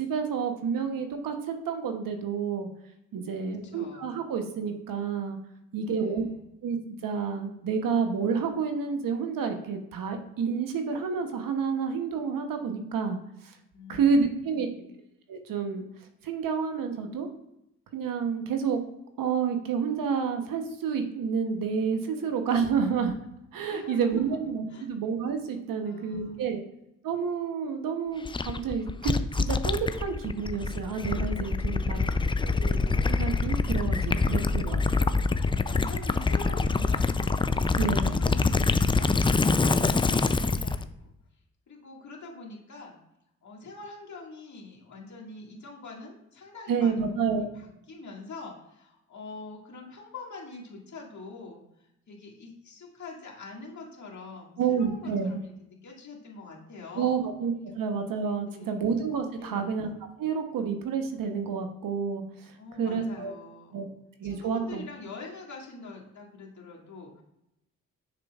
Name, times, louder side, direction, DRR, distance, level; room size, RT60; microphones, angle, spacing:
voice 1, 0.0-2.7 3.1-5.4 5.7-6.2 6.6-6.8 7.0-13.2 13.4-13.6 13.9-14.7 15.3-15.8 16.2-17.3 17.9-18.8 19.2-23.1 23.5-26.6 27.0-32.1 32.4-35.1 37.8-38.1 46.7-47.4 54.6-55.4 56.9-59.9 60.2-63.3 63.7-63.9 64.2-64.8, right 6 dB, 70° right, 6 dB, 1.0 m, -29 dB
voice 2, 3.6-4.2 5.8-6.5 13.7-14.9 23.7-24.3 24.7-24.9 25.7-26.7 31.6-32.9 33.9-34.6 35.5-37.4 37.9-41.1 41.7-43.0 43.4-57.3 58.4-58.9 59.3-59.8 62.6-63.9 64.2-67.2, left 3 dB, 55° left, -2 dB, 2.0 m, -45 dB
Gurgling / Liquid, 28.2-40.8, left 3 dB, 15° left, 0.4 m, -25 dB
6.9 x 5.8 x 2.4 m, 0.84 s
supercardioid pair, 45°, 35 cm